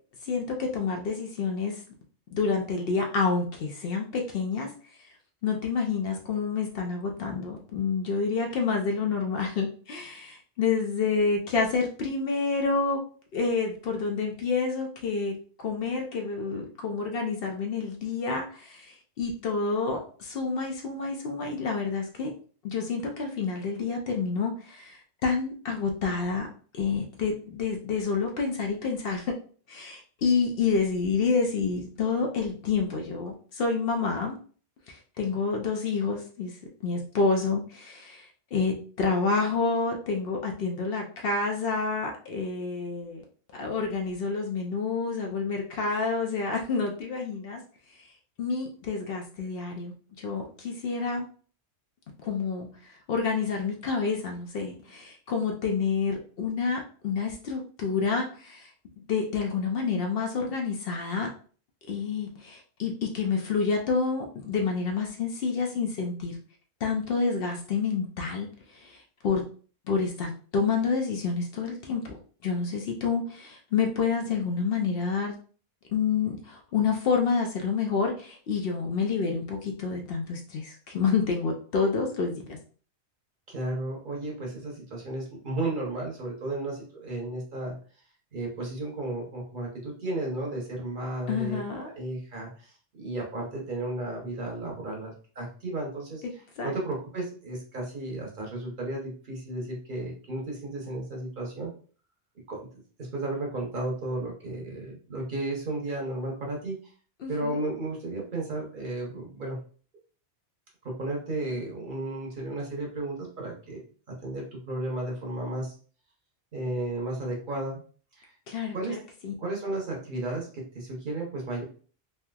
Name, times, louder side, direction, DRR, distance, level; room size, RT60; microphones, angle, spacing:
voice 1, 0.2-1.8 2.3-4.7 5.4-13.0 13.3-22.3 22.6-26.5 26.7-29.3 29.7-34.4 34.9-36.5 36.8-43.2 43.5-47.6 48.4-51.3 52.2-52.7 53.1-58.7 59.1-61.3 61.9-66.4 66.8-69.4 69.9-72.2 72.4-75.3 75.9-82.6 91.3-91.9 96.2-96.3 96.6-96.7 107.2-107.6 118.5-119.3, left 4 dB, 65° left, 2 dB, 0.7 m, -28 dB
voice 2, 83.5-87.8 88.3-96.2 96.6-101.7 102.5-102.7 103.0-106.8 107.3-109.6 110.8-113.8 114.1-115.7 116.5-117.8 118.2-118.3 118.7-119.0 119.4-121.6, right 2 dB, 50° right, -1 dB, 0.9 m, -33 dB
3.3 x 2.8 x 2.2 m, 0.42 s
omnidirectional pair, 1.2 m